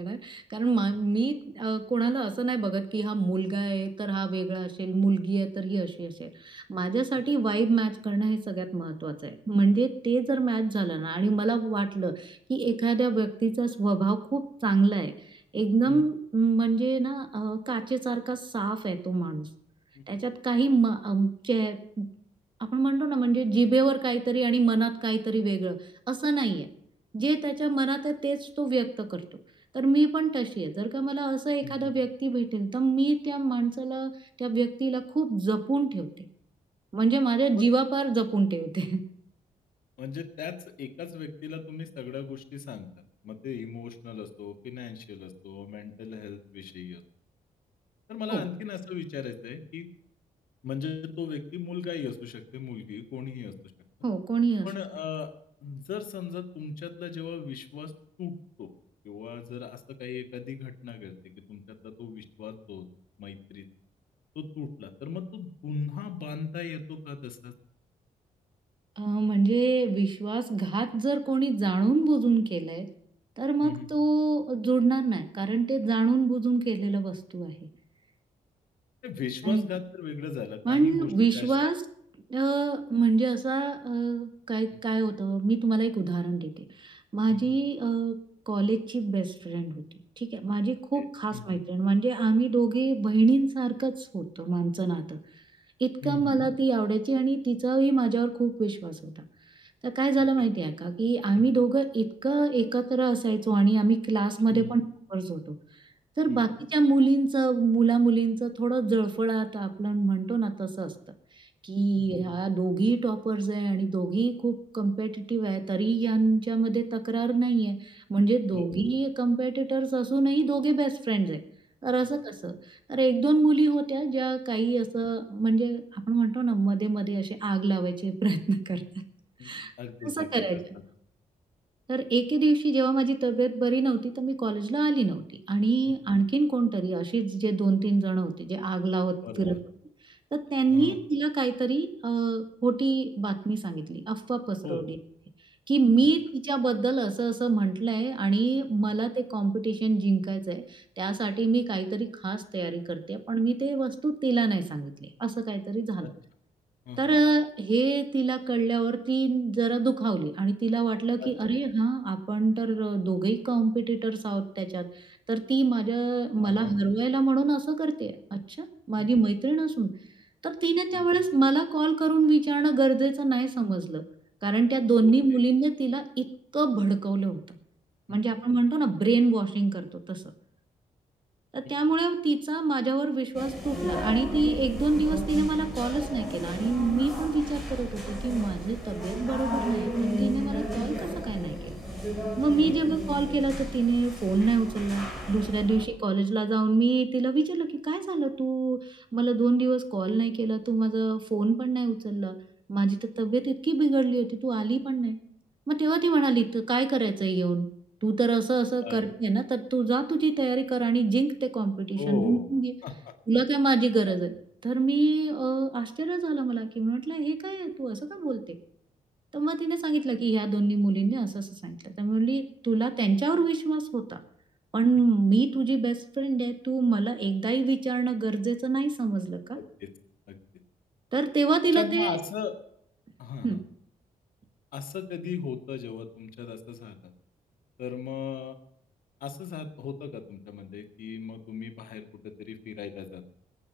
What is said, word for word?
कारण मा मी अ, कोणाला असं नाही बघत, की हा मुलगा आहे, तर हा वेगळा असेल, मुलगी आहे, तर ही अशी असेल. माझ्यासाठी वाइब मॅच करणं हे सगळ्यात महत्त्वाचं आहे. म्हणजे ते जर मॅच झालं ना आणि मला वाटलं, की एखाद्या व्यक्तीचा स्वभाव खूप चांगला आहे, एकदम म्हणजे ना अ, काचेसारखा साफ आहे तो माणूस. त्याच्यात काही म अ, चे आपण म्हणतो ना, म्हणजे जिभेवर काहीतरी आणि मनात काहीतरी वेगळं, असं नाहीये. जे त्याच्या मनात आहे तेच तो व्यक्त करतो. तर मी पण तशी आहे. जर का मला असं एखादा व्यक्ती भेटेल, तर मी त्या माणसाला, त्या व्यक्तीला खूप जपून ठेवते. म्हणजे माझ्या मग जीवापार जपून ठेवते. म्हणजे त्याच एकाच व्यक्तीला तुम्ही सगळ्या गोष्टी सांगतात. मग ते इमोशनल असो, फायनान्शियल असो, मेंटल हेल्थ विषयी असो. तर मला हो. आणखीन असं विचारायचं आहे, की म्हणजे तो व्यक्ती मुलगाही असू शकते, मुलगी कोणीही असू शकतं. हो, कोणीही पण असू शकतं. अ, जर समजा तुमच्यातला जेव्हा विश्वास तुटतो किंवा जर असं काही एखादी घटना घडते, की तुमच्यातला तो विश्वास जो होता मैत्रीचा, तो तुटला. तर मग तो पुन्हा बांधता येतो का तसाच? अ, म्हणजे विश्वासघात जर कोणी जाणून-बुजून केलंय, तर हं, मग हं. तो जुडणार नाही. कारण ते जाणून-बुजून केलेलं वस्तू आहे. ते नाही का? विश्वासघात तर वेगळं झालं. पण काही गोष्टी अशा विश्वास अ, म्हणजे असा अ, काय काय होतं, मी तुम्हाला एक उदाहरण देते. हं, हं. माझी अ, कॉलेजची बेस्ट फ्रेंड होती. ठीक आहे. माझी ओके. खूप खास हं, हं. मैत्रीण म्हणजे आम्ही दोघी बहिणींसारखंच होतं आमचं नातं. हं, इतकं हं. मला ती आवडायची आणि तिचाही माझ्यावर खूप विश्वास होता. तर काय झालं ओके. माहिती आहे का, की आम्ही दोघं इतकं एकत्र असायचो आणि आम्ही क्लासमध्ये हं, पण टॉपर्स होतो. तर हं. बाकीच्या मुलींचं, मुला-मुलींचं थोडं जळफळाट आपण म्हणतो ना, तसं असतं, हं, की हं. ह्या दोघीही टॉपर्स आहे आणि दोघीही खूप कॉम्पिटिटिव्ह आहे, तरी यांच्यामध्ये तक्रार नाहीये. म्हणजे हो, हो. दोघीही कॉम्पिटिटर्स असूनही दोघे बेस्ट फ्रेंड्स आहे. तर असं कसं? तर एक दोन मुली होत्या, ज्या काही असं म्हणजे आपण म्हणतो ना, मध्ये-मध्ये असे आग लावायचे प्रयत्न करतात. हं. अगदीच, तसं अगदीच करायच्या. असतात. तर एके दिवशी जेव्हा माझी तब्येत बरी नव्हती, तर मी कॉलेजला आली नव्हती हं, आणि हं. आणखीन कोणतरी अशीच जे दोन तीन जण होते, जे आग लावत फिरत बरोबर. होते. तर त्यांनी हां. तिला काहीतरी अ, खोटी बातमी सांगितली, अफवा हो. पसरवली, की मी अच्छा. तिच्याबद्दल असं-असं म्हटलंय आणि मला ते कॉम्पिटिशन जिंकायचंय. त्यासाठी मी काहीतरी खास तयारी करतेय, पण मी ते वस्तू तिला नाही सांगितली, असं काहीतरी झालं. अच्छा. हां, तर हां, हां. अ, हे तिला कळल्यावर ती जरा दुखावली आणि तिला वाटलं, की अच्छा. "अरे हां, आपण तर अ, दोघंही कॉम्पिटिटर्स आहोत त्याच्यात. तर ती माझ्या हां, मला हां. हरवायला म्हणून असं करतेय. अच्छा, हं, माझी मैत्रीण असून." तर तिने हं. त्यावेळेस मला कॉल करून विचारणं गरजेचं नाही समजलं. कारण त्या दोन्ही ओके. मुलींनी तिला इतकं भडकवलं होतं. हं, म्हणजे हं. आपण म्हणतो ना ब्रेन वॉशिंग करतो तसं. तर त्यामुळे तिचा माझ्यावर विश्वास तुटला आणि ती एक दोन दिवस तिने मला कॉलच नाही केला आणि मी पण विचार करत होते, की माझी तब्येत बरोबर नाही, तर तिने मला कॉल कसं काय नाही केला? मग मी जेव्हा कॉल केला तर तिने फोन नाही उचलला. दुसऱ्या दिवशी कॉलेजला जाऊन मी तिला विचारलं, की "काय झालं? तू मला दोन दिवस कॉल नाही केला, तू माझा फोन पण नाही उचलला. माझी तर तब्येत इतकी बिघडली होती, तू आली पण नाही." मग तेव्हा ती म्हणाली, "तर काय करायचंय येऊन? तू तर असं-असं अरे! करते ना, तर तू जा तुझी तयारी कर आणि जिंक ते कॉम्पिटिशन, हो. जिंकून घे. तुला काय माझी गरज आहे?" तर मी अ, आश्चर्य झालं मला, की म्हटलं, "हे काय आहे? तू असं का बोलते?" तर मग तिने सांगितलं, की ह्या दोन्ही मुलींनी असं-असं सांगितलं. तर मी म्हणाली, "तुला त्यांच्यावर विश्वास होता, पण मी तुझी बेस्ट फ्रेंड आहे. तू मला एकदाही विचारणं गरजेचं नाही समजलं का?" अगदीच, अगदीच. तर तेव्हा तिला अच्छा ते मग असं हां, हं. हां. असं कधी होतं जेव्हा तुमच्यात असं झालं, तर मग असं झालं होतं का तुमच्यामध्ये, की मग तुम्ही बाहेर कुठेतरी फिरायला जाता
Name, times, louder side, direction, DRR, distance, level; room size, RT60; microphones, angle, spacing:
voice 1, 0.0-19.5 20.1-22.1 22.6-25.8 26.1-26.7 27.1-29.2 29.7-34.1 34.4-36.1 36.9-39.0 48.3-48.4 54.0-54.7 69.0-72.9 73.4-77.7 79.4-79.7 80.7-81.8 82.3-88.2 88.5-89.8 90.2-95.2 95.8-99.1 99.8-104.8 105.1-105.6 106.2-110.9 111.4-121.4 121.8-128.8 129.4-129.7 130.0-130.6 131.9-139.6 140.1-145.0 145.7-156.1 157.0-169.9 170.4-174.0 174.4-176.3 176.5-177.6 178.1-180.2 181.5-189.9 190.2-191.7 192.4-202.4 202.7-205.2 205.7-207.7 208.0-212.7 213.3-214.3 214.6-218.6 219.3-224.2 224.7-229.6 231.1-232.2 233.4-233.6, right 3 dB, 35° right, 8 dB, 2.0 m, -26 dB
voice 2, 20.0-20.3 31.6-32.0 37.5-37.7 40.0-42.9 43.2-47.0 48.1-49.9 50.6-53.5 54.6-55.3 55.6-57.9 58.2-58.3 58.6-58.7 59.0-61.1 61.5-62.8 63.2-63.7 64.4-67.5 73.6-73.9 79.0-81.7 84.7-84.8 87.3-87.5 91.0-91.1 91.3-91.7 96.0-96.5 100.4-100.5 101.4-101.5 104.5-104.7 106.3-106.6 112.0-112.2 118.5-118.6 122.0-122.1 129.4-130.3 130.5-130.6 139.2-139.6 140.7-141.0 144.6-144.8 156.0-156.1 156.9-157.2 161.2-161.3 166.4-166.7 169.0-169.1 170.9-171.0 175.0-175.1 178.1-178.2 192.6-192.8 208.8-209.0 212.0-212.5 212.8-213.1 229.5-229.9 230.3-230.4 231.7-232.5 233.2-233.6 234.7-237.0 237.8-238.5 239.2-243.3, left 7 dB, 85° left, 7 dB, 1.8 m, -37 dB
sound 1, 183.3-195.8, equal, ahead, 4.9 m, -33 dB
21.5 x 8.8 x 5.7 m, 0.69 s
cardioid pair, 105°, 14 cm